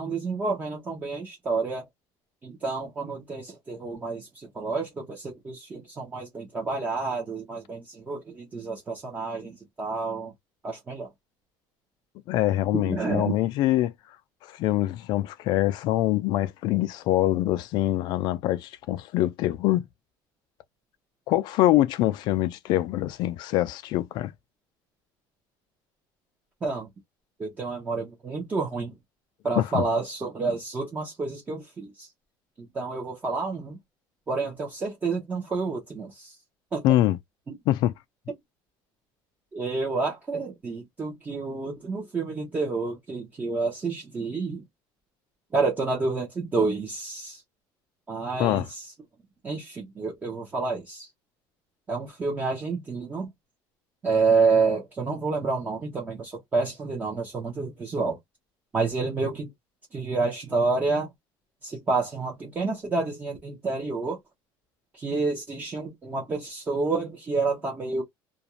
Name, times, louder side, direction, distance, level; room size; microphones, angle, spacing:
voice 1, 0.0-1.9 2.4-10.3 10.6-11.1 12.7-13.3 26.6-26.9 27.4-28.9 29.4-32.1 32.6-33.8 34.3-36.4 36.7-36.8 37.5-37.6 39.5-44.6 45.5-47.4 48.1-48.9 49.4-51.1 51.9-53.3 54.0-58.2 58.7-59.5 59.9-61.1 61.6-64.2 64.9-68.0, right 4 dB, 20° right, 0.7 m, -29 dB
voice 2, 12.3-13.9 14.5-19.8 21.3-24.3 29.5-29.8 36.8-37.2 37.7-37.9 48.4-48.7, left 14 dB, 55° left, 0.4 m, -24 dB
2.5 x 2.3 x 2.9 m
cardioid pair, 170°, 9 cm